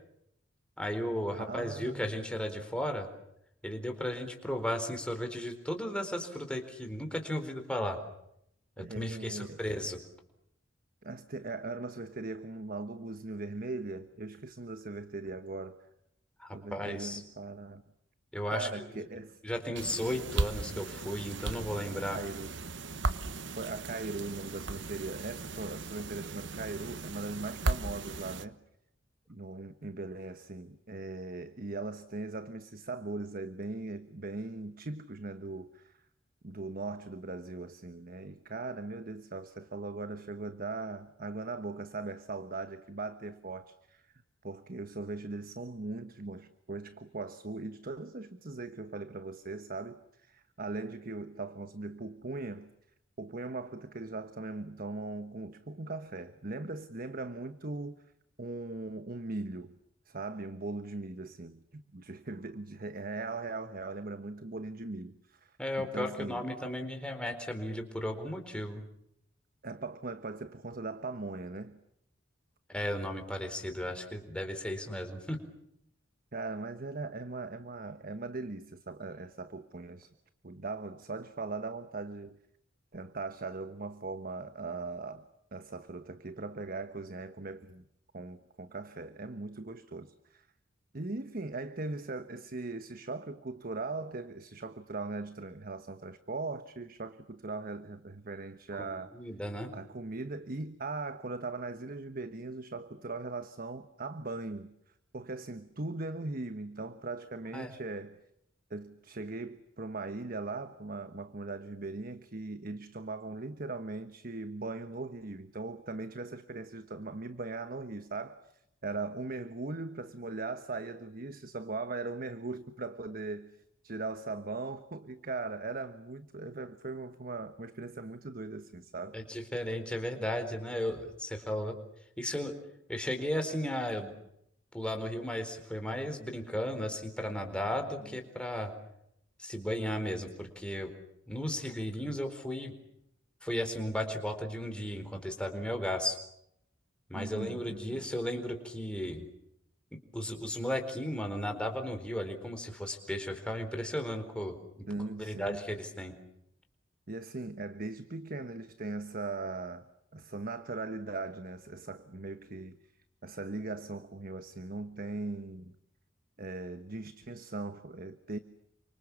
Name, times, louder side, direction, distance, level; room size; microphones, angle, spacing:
voice 1, 0.8-3.1 3.6-8.0 8.8-10.0 16.4-17.2 18.3-19.0 19.4-22.2 65.6-68.8 72.7-75.4 98.8-99.7 107.5-107.7 129.1-131.8 132.2-132.5 132.9-134.1 134.7-138.7 139.4-140.9 141.3-142.7 143.4-146.2 147.1-149.3 149.9-154.9 155.2-156.2, equal, 5° left, 4.2 m, -35 dB
voice 2, 1.3-2.2 8.8-9.6 11.0-15.8 16.5-17.8 18.5-19.4 22.1-22.5 23.5-28.6 29.3-36.0 36.4-44.1 44.4-52.7 53.2-58.0 58.4-59.8 60.0-66.4 69.6-71.8 76.3-80.1 80.4-82.4 82.9-85.3 85.5-87.8 88.1-90.5 90.9-99.1 99.7-104.7 105.1-108.2 108.7-129.2 138.0-138.2 147.1-148.0 154.9-155.6 157.1-162.8 163.2-165.8 166.4-168.4, right 3 dB, 50° right, 1.2 m, -39 dB
sound 1, 19.7-28.4, right 2 dB, 65° right, 1.3 m, -37 dB
29.5 x 25.5 x 7.2 m
head